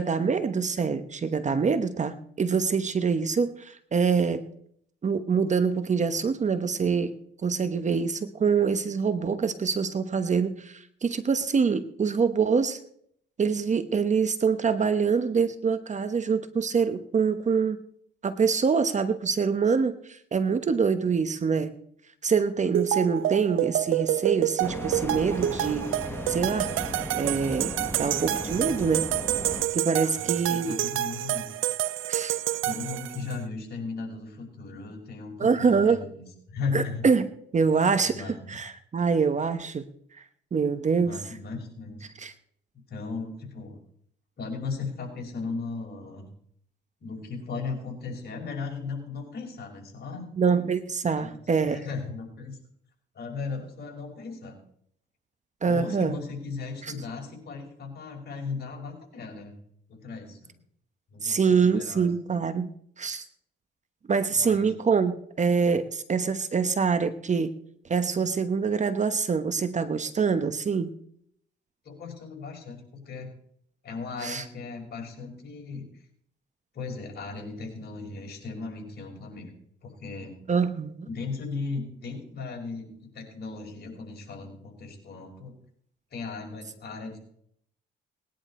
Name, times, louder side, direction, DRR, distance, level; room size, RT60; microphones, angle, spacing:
voice 1, 0.0-4.4 5.0-7.1 7.4-12.8 13.4-17.8 18.2-21.7 22.2-25.9 26.3-26.7 27.2-27.7 28.0-29.1 29.5-30.7 32.1-32.4 35.4-36.0 36.7-37.3 37.5-39.9 40.5-41.1 42.2-42.3 50.4-51.8 55.6-56.2 56.8-56.9 61.2-62.7 63.0-63.2 64.1-67.5 67.9-70.9 74.2-74.4 80.5-81.1, right 5 dB, 35° right, 11 dB, 1.1 m, -25 dB
sound 1, 22.7-33.4, right 14 dB, 85° right, 0.6 m, -28 dB
sound 2, 24.6-29.7, left 1 dB, 10° left, 1.4 m, -36 dB
voice 2, 30.0-31.5 32.6-37.1 38.0-38.4 41.0-42.1 42.9-43.8 44.4-46.3 47.0-50.3 51.2-51.4 51.6-52.6 53.1-54.6 55.7-59.6 59.9-60.5 61.1-62.1 64.3-64.7 71.8-73.3 73.8-75.9 76.7-79.5 79.8-80.4 81.1-85.5 86.1-87.2, left 4 dB, 55° left, 0 dB, 5.5 m, -37 dB
19.5 x 10.5 x 4.3 m, 0.67 s
cardioid pair, 90°, 20 cm